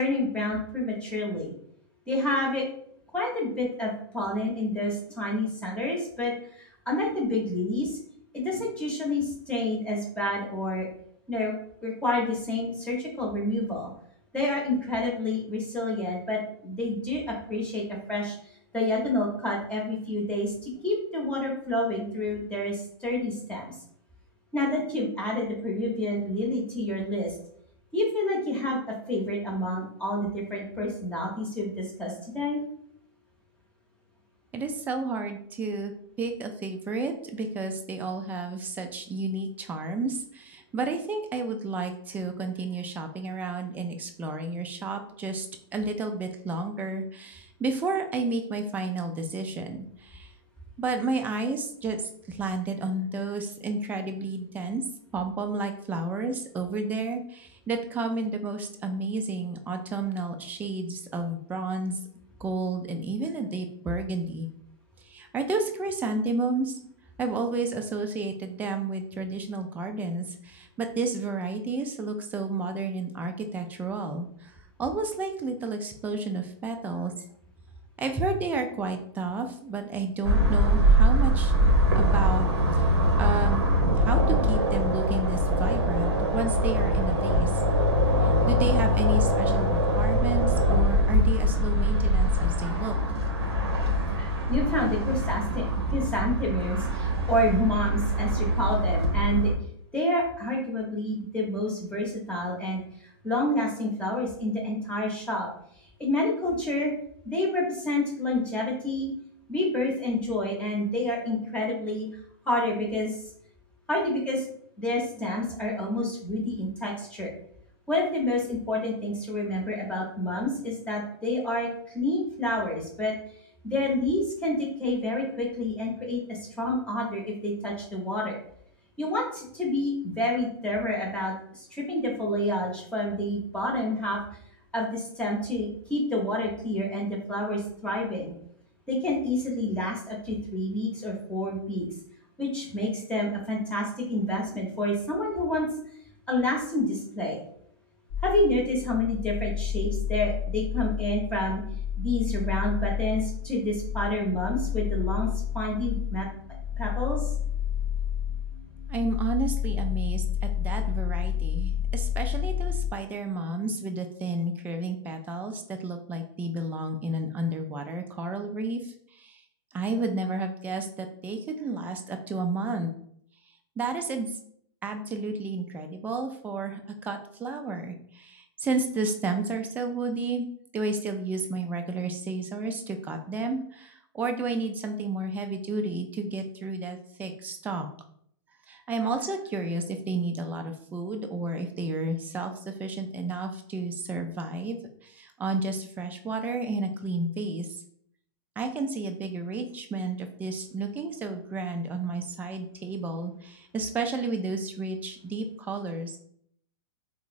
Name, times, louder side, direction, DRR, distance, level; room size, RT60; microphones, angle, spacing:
voice 1, 0.0-1.5 2.1-2.7 3.1-8.0 8.3-10.9 11.3-11.6 11.8-13.9 14.3-17.8 18.1-18.3 18.7-23.7 24.5-27.3 27.9-32.6 94.2-95.7 95.9-99.5 99.9-105.5 106.0-106.9 107.2-109.1 109.5-112.1 112.5-113.2 113.9-114.5 114.8-117.3 117.9-121.7 121.9-123.1 123.6-128.3 129.0-134.2 134.7-138.3 138.9-141.9 142.4-145.7 146.3-147.4 148.2-151.6 152.0-155.3 155.5-156.3 156.8-157.3, left 1 dB, 10° left, -3 dB, 0.8 m, -29 dB
voice 2, 34.5-35.9 36.2-45.5 45.7-50.3 50.8-54.8 55.1-62.0 62.4-64.5 65.0-66.8 67.2-77.1 78.0-81.5 81.9-82.4 82.7-82.9 83.2-83.6 84.0-87.5 88.2-93.0 158.9-169.4 169.7-172.9 173.8-174.4 174.8-180.5 180.7-187.9 188.7-197.7 198.6-206.1, right 3 dB, 10° right, 5 dB, 0.3 m, -31 dB
sound 1, 80.2-99.5, equal, 80° right, 0.6 m, -23 dB
sound 2, 148.1-162.9, left 9 dB, 50° left, 0.6 m, -30 dB
3.6 x 2.0 x 2.5 m, 0.66 s
hypercardioid pair, 115°, 14 cm